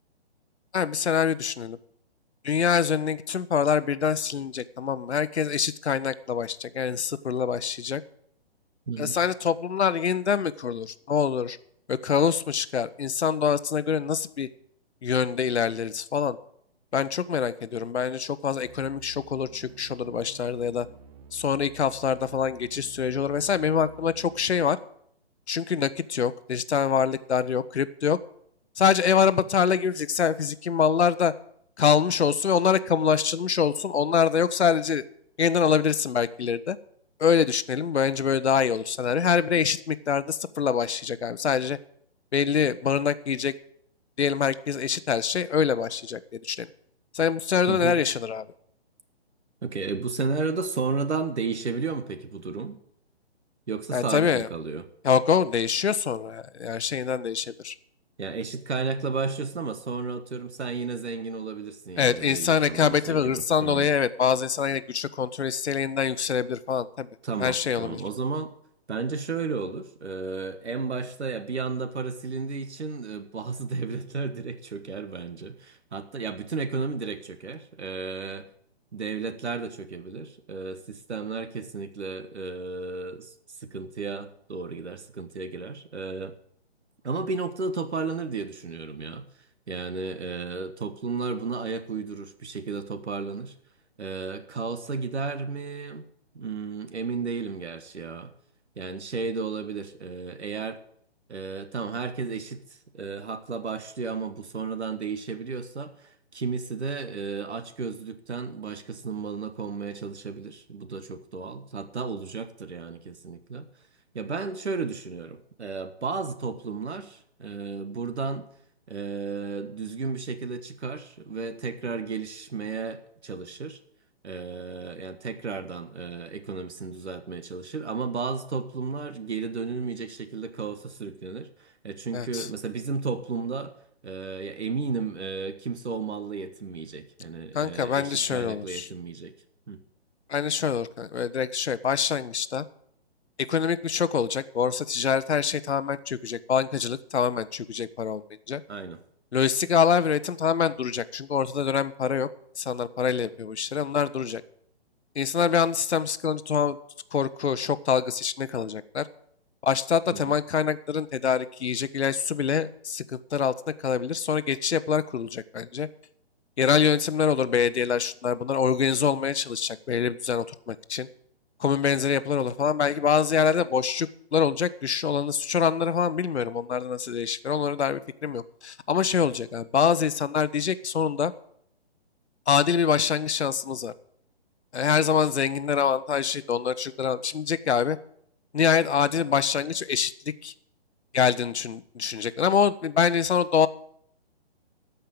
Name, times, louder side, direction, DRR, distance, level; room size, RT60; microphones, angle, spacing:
voice 1, 0.7-1.8 2.4-8.0 9.0-11.6 11.9-14.5 15.0-16.4 16.9-20.9 21.3-24.8 25.5-28.2 28.8-31.3 31.8-35.0 35.4-36.8 37.2-41.8 42.3-43.5 44.2-46.7 47.1-48.5 53.9-54.5 55.0-57.7 62.0-67.1 67.4-68.0 132.1-132.5 137.5-138.9 140.3-142.6 143.5-148.6 149.3-152.3 152.6-154.4 155.2-156.8 157.1-159.1 159.6-163.5 163.8-165.9 166.6-171.1 171.6-181.3 182.5-183.9 184.7-188.0 188.5-190.1 190.4-190.5 191.1-193.7, left 7 dB, 80° left, 15 dB, 0.8 m, -25 dB
voice 2, 8.9-9.2 47.7-48.0 49.6-52.8 53.7-54.9 58.2-63.9 67.2-68.5 68.9-78.5 78.9-86.4 87.0-89.3 89.7-93.5 94.0-96.0 96.3-98.3 98.8-100.8 101.3-113.7 114.1-118.5 118.9-123.8 124.2-133.7 134.0-139.3 139.7-139.8 148.7-149.0 160.1-160.3, right 4 dB, 85° right, 10 dB, 1.6 m, -33 dB
sound 1, 18.6-24.7, right 6 dB, 35° right, 0.9 m, -49 dB
14.0 x 5.5 x 8.6 m, 0.67 s
hypercardioid pair, 155°, 33 cm